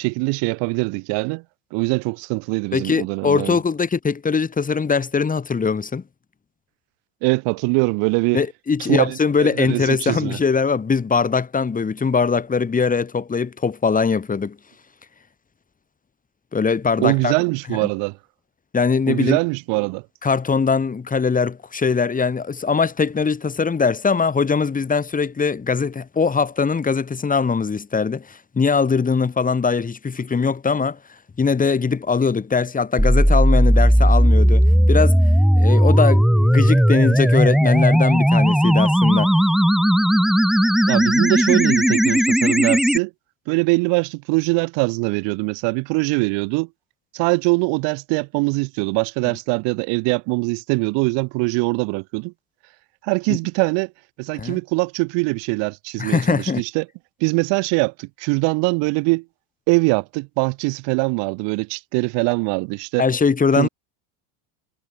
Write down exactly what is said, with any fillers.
şekilde şey yapabilirdik yani. O yüzden çok sıkıntılıydı bizim o Peki, dönem yani. ortaokuldaki teknoloji tasarım derslerini hatırlıyor musun? Evet, hatırlıyorum. Böyle bir Ve hiç tuvalet yaptığın böyle üzerinde resim enteresan bir çizme. şeyler var mı? Biz bardaktan böyle bütün bardakları bir araya toplayıp top falan yapıyorduk. Böyle O bardaktan güzelmiş bu arada. yani O ne bileyim güzelmiş bu arada. kartondan kaleler, şeyler yani amaç teknoloji tasarım dersi ama hocamız bizden sürekli gazete o haftanın gazetesini almamızı isterdi. Niye aldırdığının falan dair hiçbir fikrim yoktu ama yine de gidip alıyorduk dersi. Hatta gazete almayanı derse almıyordu. Biraz e, o da gıcık denilecek öğretmenlerden bir tanesiydi aslında. Ya bizim de şöyleydi teknoloji tasarım dersi. Böyle belli başlı projeler tarzında veriyordu. Mesela bir proje veriyordu. Sadece onu o derste yapmamızı istiyordu. Başka derslerde ya da evde yapmamızı istemiyordu. O yüzden projeyi orada bırakıyorduk. Herkes bir tane mesela Hı. kimi kulak çöpüyle bir şeyler çizmeye çalıştı. İşte biz mesela şey yaptık. Kürdandan böyle bir ev yaptık. Bahçesi falan vardı. Böyle çitleri falan vardı. İşte Her şey kürdan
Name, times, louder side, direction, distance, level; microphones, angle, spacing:
voice 1, 0.0-1.4 1.7-3.6 7.2-8.4 8.9-10.4 17.0-18.2 19.1-20.0 40.9-43.1 43.5-46.7 47.1-52.3 53.0-53.9 54.2-56.8 57.2-59.2 59.7-63.0 63.6-63.7, right 31 dB, 70° right, 4.5 m, -22 dB
voice 2, 2.7-6.0 8.3-14.6 16.5-17.3 18.7-19.4 20.2-31.0 31.4-35.2 35.6-39.3 53.3-53.4 54.3-54.6 56.0-56.6 63.0-63.7, left 5 dB, 20° left, 3.1 m, -21 dB
sound 1, 33.0-43.0, equal, ahead, 1.6 m, -16 dB
cardioid pair, 135°, 44 cm